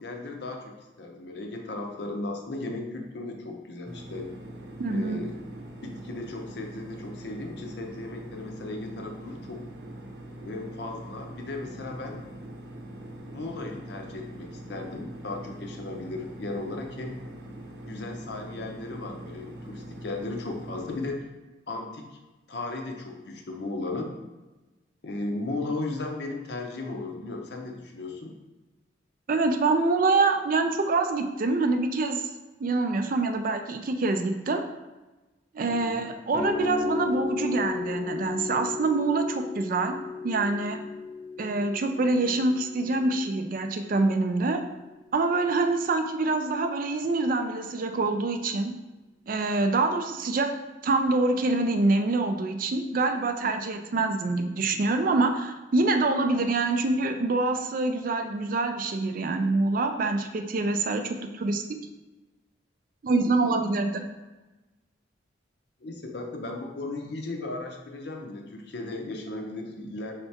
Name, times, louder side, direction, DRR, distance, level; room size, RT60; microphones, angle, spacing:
voice 1, 0.0-4.3 4.9-5.4 5.8-9.6 10.4-12.2 13.3-17.2 17.8-21.3 21.7-22.2 22.5-24.1 25.0-28.3 35.7-36.0 63.3-63.5 65.8-70.1, left 2 dB, 60° left, 3 dB, 0.6 m, -36 dB
sound 1, 3.8-21.1, right 1 dB, 65° right, 0.8 m, -43 dB
voice 2, 4.8-5.2 29.3-32.3 32.6-34.6 35.5-39.9 40.2-40.8 41.4-44.6 45.1-48.7 49.3-50.5 50.8-61.6 63.0-64.1, right 3 dB, 45° right, 6 dB, 0.4 m, -25 dB
sound 2, 36.3-44.3, left 4 dB, 5° left, 0.9 m, -35 dB
5.5 x 3.3 x 2.8 m, 1.1 s
head